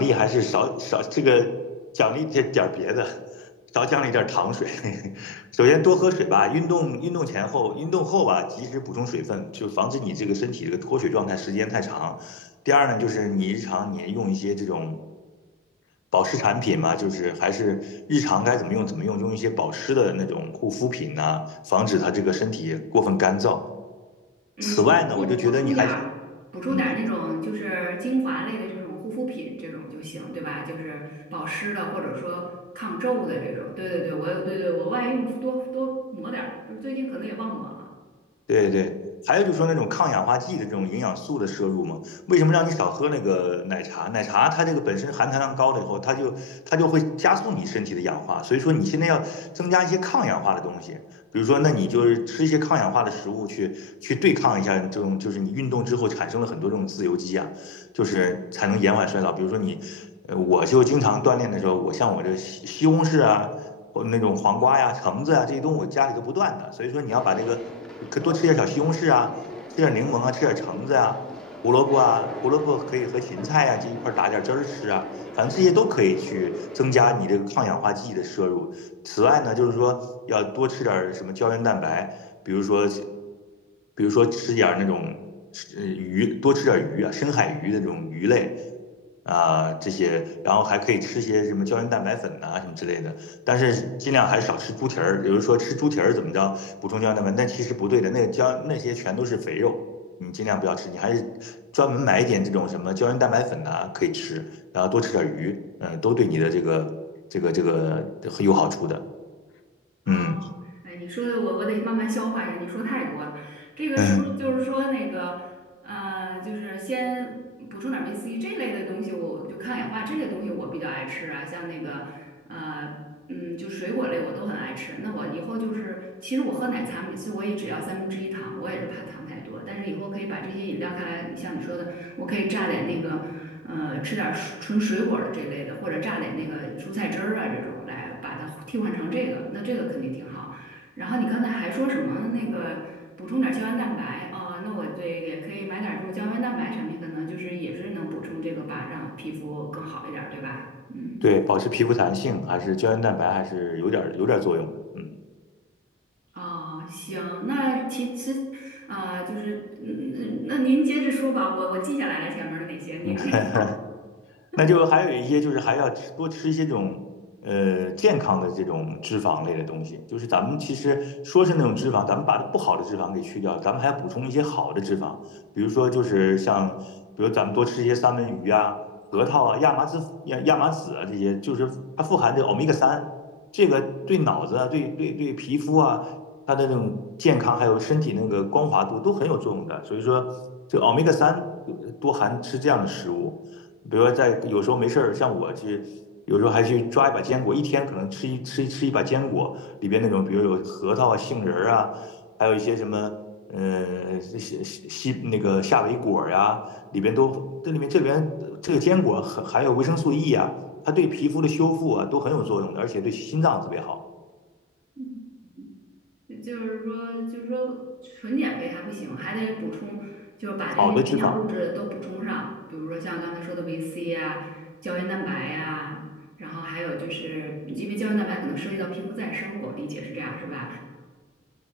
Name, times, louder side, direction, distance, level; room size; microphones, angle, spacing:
voice 1, 0.0-1.5 1.9-3.2 3.7-12.4 12.7-15.0 16.1-23.6 24.6-25.9 26.7-26.9 38.5-38.9 39.3-51.0 51.3-60.0 60.3-63.5 63.9-67.6 68.0-69.3 69.8-71.2 71.6-75.1 75.4-78.7 79.0-80.0 80.3-82.1 82.5-83.1 84.0-85.2 85.5-88.5 89.3-93.1 93.5-99.8 100.2-104.4 104.7-106.9 107.3-109.0 110.1-110.4 114.0-114.2 151.2-155.2 163.0-163.7 164.6-167.0 167.4-175.2 175.6-176.8 177.2-178.8 179.1-181.7 182.0-183.0 183.5-186.1 186.5-190.3 190.7-193.3 193.8-195.8 196.3-201.9 202.4-203.2 203.5-206.6 206.9-210.5 210.9-214.0 220.8-221.4, left 5 dB, 85° left, 0.3 m, -22 dB
voice 2, 24.6-26.0 26.5-32.5 32.7-37.9 110.1-110.4 110.8-115.5 115.8-122.9 123.3-151.3 156.3-163.6 164.5-164.6 215.0-215.2 215.6-215.7 216.3-226.0 226.4-230.8, right 1 dB, 50° right, 1.4 m, -29 dB
Conversation, 67.1-77.1, left 1 dB, 5° left, 0.4 m, -38 dB
7.5 x 3.3 x 4.4 m
head